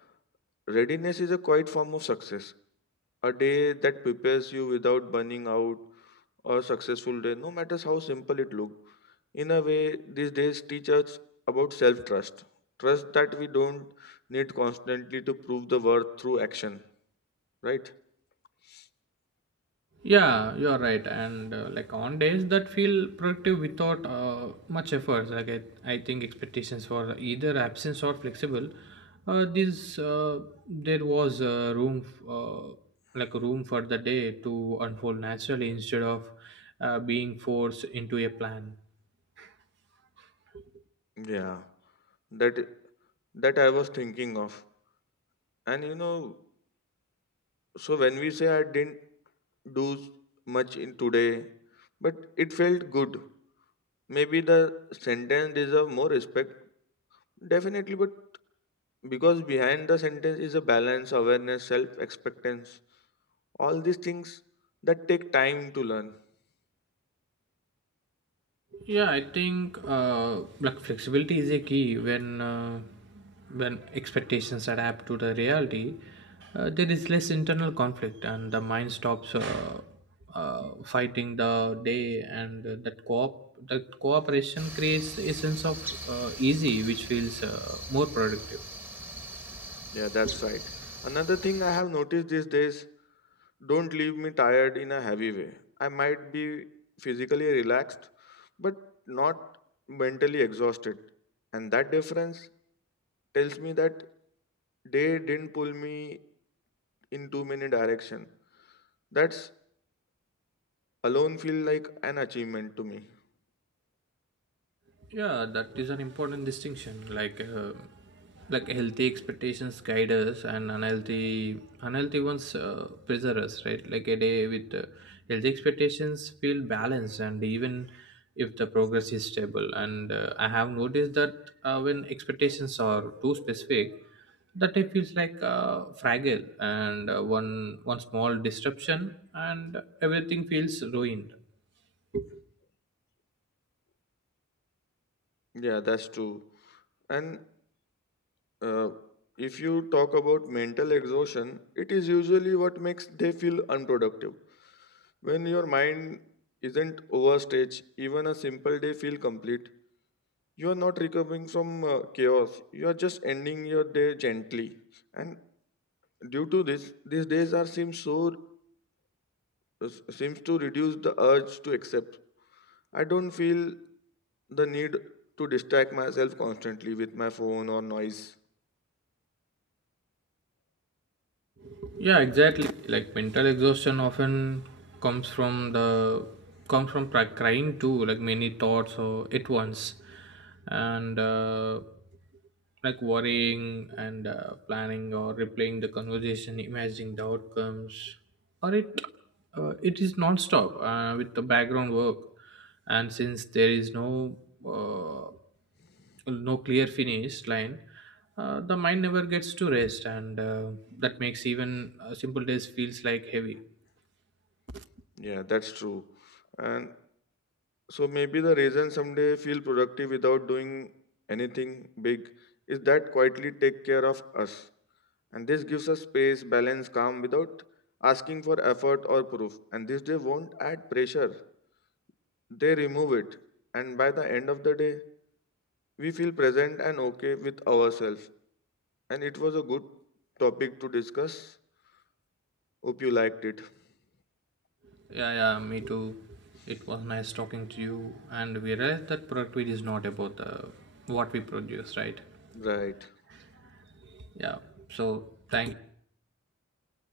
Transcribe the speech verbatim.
Readiness is a quiet form of success. A day that prepares you without burning out, a successful day, no matters how simple it look. In a way, these days teach us about self-trust. Trust that we don't need constantly to prove the worth through action. Right? Yeah, you are right. And uh, like on days that feel productive without uh, much effort, like I, I think expectations for either absence or flexible. Uh, this uh, there was uh, room, f- uh, like a room for the day to unfold naturally instead of uh, being forced into a plan. Yeah. That that I was thinking of. And you know, so when we say I didn't do much in today, but it felt good. Maybe the sentence deserve more respect. Definitely, but because behind the sentence is a balance, awareness, self expectance, all these things that take time to learn. Yeah, I think uh, like flexibility is a key when uh, when expectations adapt to the reality. Uh, there is less internal conflict, and the mind stops uh, uh, fighting the day, and uh, that co-op that cooperation creates a sense of uh, easy, which feels uh, more productive. Yeah, that's right. Another thing I have noticed these days, don't leave me tired in a heavy way. I might be physically relaxed, but not mentally exhausted. And that difference tells me that day didn't pull me in too many direction. That's alone feel like an achievement to me. Yeah, that is an important distinction. Like, uh, like healthy expectations guide us, and unhealthy, unhealthy ones uh, pressure us. Right, like a day with uh, healthy expectations feel balanced, and even if the progress is stable. And uh, I have noticed that uh, when expectations are too specific, that it feels like uh, fragile, and uh, one one small disruption, and everything feels ruined. Yeah, that's true. And uh, if you talk about mental exhaustion, it is usually what makes they feel unproductive. When your mind isn't overstretched, even a simple day feel complete. You are not recovering from uh, chaos. You are just ending your day gently. And due to this, these days are seems so uh, seems to reduce the urge to accept. I don't feel the need to distract myself constantly with my phone or noise. Yeah, exactly. Like mental exhaustion often comes from the comes from pra- crying too, like many thoughts or at once, and uh, like worrying and uh, planning or replaying the conversation, imagining the outcomes, or it uh, it is non-stop uh, with the background work, and since there is no uh, no clear finish line, uh, the mind never gets to rest, and uh, that makes even uh, simple days feels like heavy. Yeah, that's true. And so maybe the reason someday feel productive without doing anything big is that quietly take care of us. And this gives us space, balance, calm without asking for effort or proof. And this day won't add pressure. They remove it. And by the end of the day, we feel present and okay with ourselves. And it was a good topic to discuss. Hope you liked it. Yeah, yeah, me too. It was nice talking to you, and we realized that productivity is not about the what we produce, right? Right. Yeah. So thank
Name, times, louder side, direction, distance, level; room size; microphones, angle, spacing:
voice 1, 0.7-2.5 3.2-5.8 6.4-8.7 9.3-11.2 11.5-12.3 12.8-16.8 17.6-17.8 41.2-41.6 42.3-42.7 43.3-44.6 45.7-46.3 47.7-48.9 49.6-50.0 50.5-51.5 52.0-53.2 54.1-54.7 55.0-56.5 57.4-58.1 59.0-62.2 62.4-62.8 63.6-64.4 64.8-66.1 89.9-90.6 91.0-92.8 93.6-96.6 97.0-97.9 98.6-98.8 99.1-99.4 99.9-101.0 101.5-102.5 103.3-103.9 104.8-106.2 107.1-108.2 109.1-109.5 111.0-113.1 145.5-146.4 147.1-147.4 148.6-148.9 149.4-154.3 155.2-156.2 156.6-159.6 160.6-164.7 165.2-165.4 166.2-168.4 169.8-172.1 172.9-173.7 174.5-175.0 175.4-178.3 215.2-216.0 216.6-216.9 217.9-220.9 221.3-222.2 222.7-224.6 225.3-227.5 228.0-231.3 232.5-233.3 233.7-235.0 236.0-238.2 239.1-239.8 240.4-241.5 242.8-243.7 252.5-252.9, left 3 dB, 50° left, 1.0 m, -27 dB
voice 2, 20.0-32.8 33.1-38.7 39.4-39.5 40.5-40.6 68.7-79.9 80.3-88.6 115.1-117.9 118.4-131.3 131.6-134.0 134.5-141.3 142.1-142.3 181.6-186.4 186.7-191.8 192.8-198.1 198.6-199.1 199.5-202.2 202.5-204.4 204.6-205.4 206.3-213.6 214.7-214.8 245.1-246.2 246.7-250.7 251.0-252.2 253.3-253.5 254.1-255.7, right 3 dB, 60° right, 1.1 m, -29 dB
sound 1, 84.6-91.8, right 1 dB, 10° right, 1.2 m, -41 dB
28.5 x 18.0 x 7.9 m
head